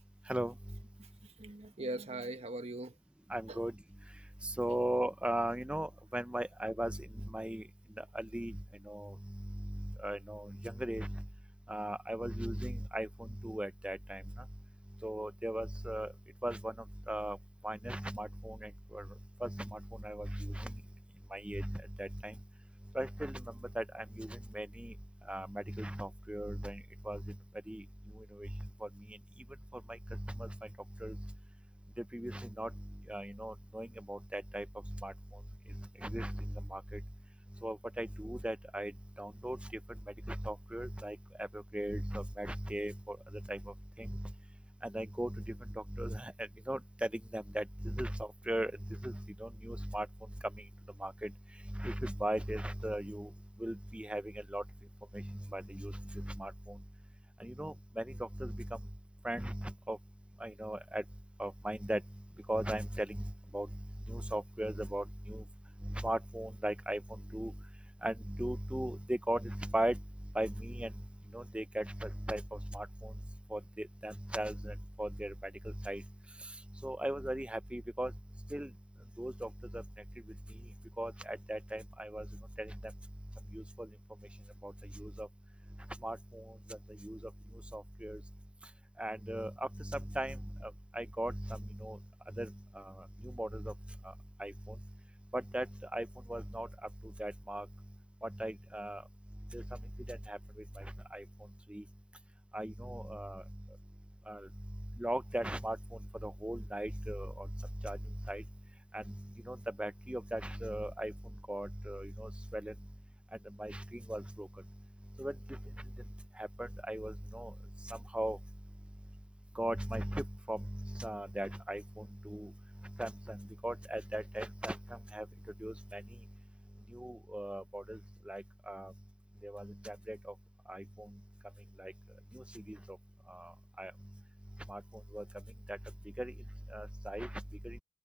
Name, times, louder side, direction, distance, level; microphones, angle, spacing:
voice 1, 1.0-2.9 3.5-3.6, right 2 dB, 35° right, 1.3 m, -41 dB
voice 2, 3.3-3.7 4.4-7.0 7.3-7.6 8.0-8.6 8.9-9.1 9.4-11.2 11.7-14.2 15.0-16.1 16.4-16.7 17.1-17.4 17.6-19.1 19.4-20.7 21.3-22.3 22.9-23.4 23.7-24.9 25.3-27.3 27.7-27.8 28.3-28.5 28.8-28.9 29.9-30.5 31.0-31.2 32.1-32.7 33.1-34.7 35.0-35.1 36.0-37.0 37.6-38.9 39.2-39.6 40.3-43.2 43.5-44.3 44.8-50.1 51.0-51.3 51.7-53.3 53.6-54.6 55.1-56.8 57.4-58.7 59.2-60.0 60.4-61.0 61.4-62.0 62.5-63.7 64.1-65.4 65.8-67.5 68.0-70.0 70.3-70.9 71.3-73.1 73.5-76.0 76.8-78.1 78.5-78.7 79.2-79.8 81.0-82.3 82.6-82.7 83.5-83.9 84.6-85.3 86.0-86.4 87.0-87.2 87.7-88.2 89.0-92.0 92.4-92.9 93.2-93.7 94.4-94.5 95.3-95.7 95.9-96.7 97.2-97.7 98.2-99.0 99.5-99.6 100.1-100.4 100.8-100.9 101.1-101.2 101.7-101.8 102.5-103.4 104.3-104.5 105.0-105.8 106.2-107.5 107.8-108.0 108.3-108.4 108.9-109.1 109.5-111.1 111.5-112.7 113.6-114.5 115.2-115.6 116.4-117.5 117.9-118.4 119.6-122.5 123.0-124.8 125.1-125.3 125.6-126.0 126.9-128.0 128.3-128.9 129.4-130.3 130.7-130.8 131.8-131.9 132.3-132.8 133.3-133.5 133.8-133.9 134.7-134.8 135.1-135.2 135.7-135.8 136.2-136.3 136.7-137.3 137.6-137.8, right 1 dB, 5° right, 0.7 m, -38 dB
head